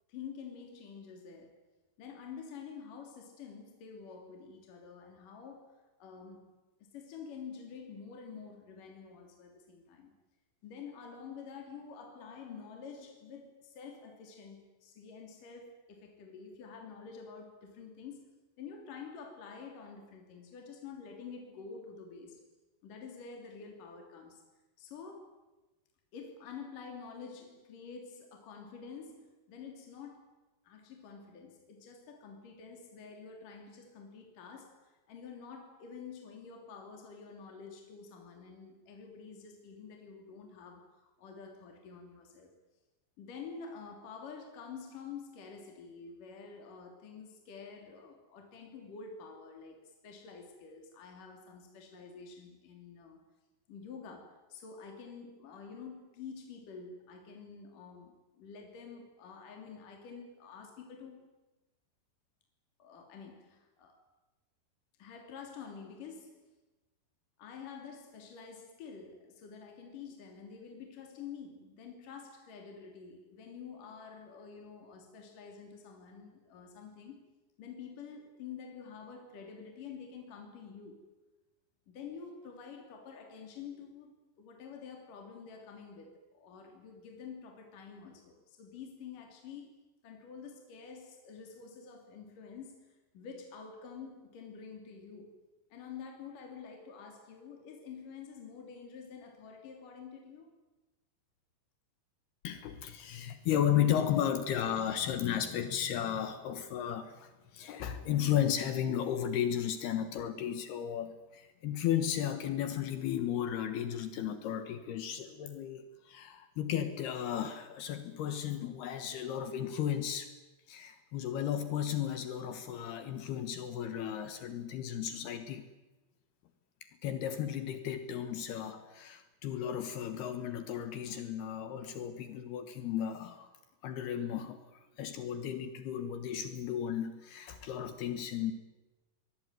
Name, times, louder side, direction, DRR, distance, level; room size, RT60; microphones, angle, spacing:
voice 1, 0.1-1.6 2.0-6.5 6.8-10.1 10.6-18.3 18.6-22.4 22.8-24.4 24.8-25.4 26.1-30.3 30.6-42.5 43.2-53.2 53.7-61.3 62.8-64.0 65.0-66.4 67.4-77.2 77.6-81.0 81.9-89.7 90.0-95.4 95.7-100.5, left 6 dB, 50° left, 2 dB, 4.5 m, -48 dB
voice 2, 102.4-120.3 120.7-125.7 127.0-133.5 133.8-134.6 135.0-138.5, left 10 dB, 70° left, 9 dB, 3.2 m, -34 dB
24.5 x 20.5 x 9.2 m, 1.1 s
omnidirectional pair, 4.9 m